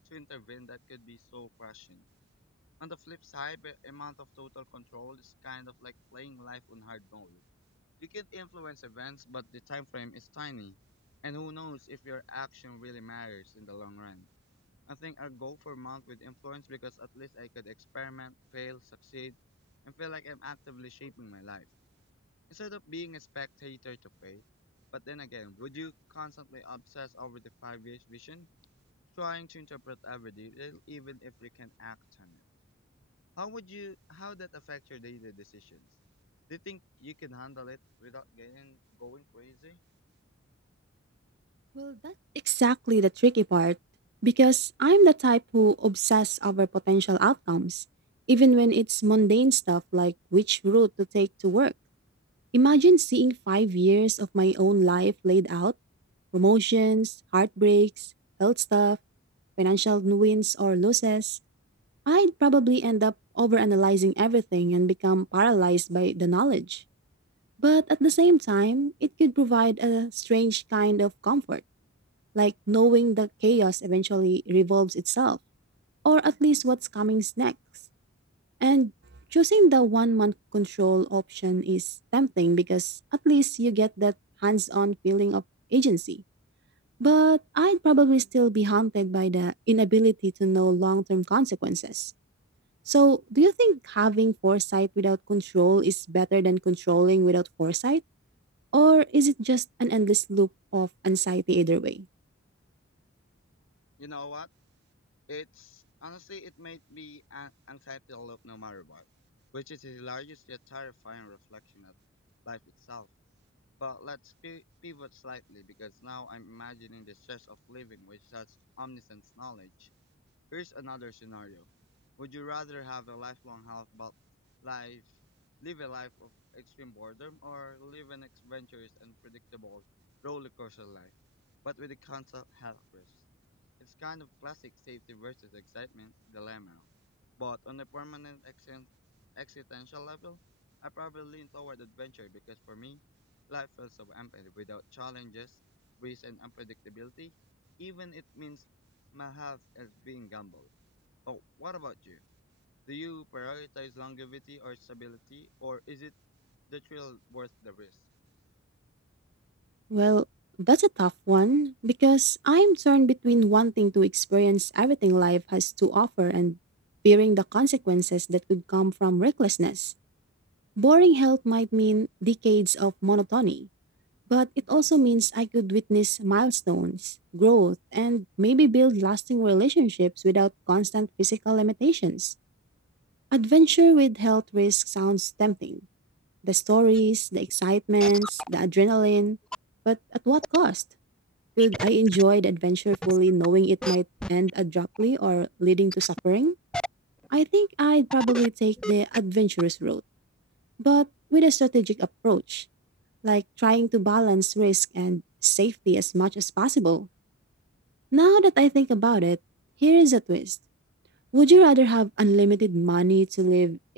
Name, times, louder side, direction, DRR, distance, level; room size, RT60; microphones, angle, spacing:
voice 1, 0.1-2.0 2.8-7.4 8.0-10.8 11.2-14.3 14.9-19.4 19.8-21.7 22.5-24.4 24.9-28.5 29.2-32.4 33.4-35.9 36.5-39.8 104.0-104.5 105.3-109.0 109.5-111.9 112.5-112.6 112.9-113.1 113.8-118.5 118.8-119.9 120.5-121.6 122.2-124.1 124.6-125.0 125.6-129.8 130.2-131.1 131.6-133.1 133.8-136.8 137.4-138.9 139.4-140.4 140.8-143.0 143.5-145.6 146.0-147.3 147.8-148.6 149.1-150.7 151.3-152.2 152.9-156.1 156.7-157.9, left 3 dB, 85° left, 3.8 m, -45 dB
voice 2, 41.8-42.1 42.5-43.8 44.2-47.8 48.3-51.7 52.5-55.7 56.3-57.9 58.4-59.0 59.6-61.4 62.1-66.8 67.6-71.6 72.3-75.4 76.0-77.5 78.6-78.9 79.3-81.8 82.1-82.9 83.2-84.1 84.4-85.4 85.7-86.2 87.0-92.1 92.9-98.0 98.7-102.0 159.9-160.2 160.7-166.6 167.0-169.9 170.8-173.7 174.3-182.3 183.3-185.8 186.4-189.4 189.9-190.0 190.3-190.8 191.6-196.5 197.3-200.0 200.8-202.6 203.2-207.1 208.1-209.4 209.8-210.6 211.3-213.8, right 3 dB, 55° right, 0.9 m, -22 dB
sound 1, 186.9-187.0 187.5-187.6 188.0-188.5 189.2-189.3 189.5-189.6 190.4-190.6 191.6-192.2 192.9-193.5 193.8-194.0 194.2-194.5 195.0-195.1 195.9-196.2 196.7-196.9 197.2-197.3 197.8-197.9 198.1-198.5 198.8-199.2 199.6-199.7, left 1 dB, 5° left, 2.3 m, -32 dB
open air
head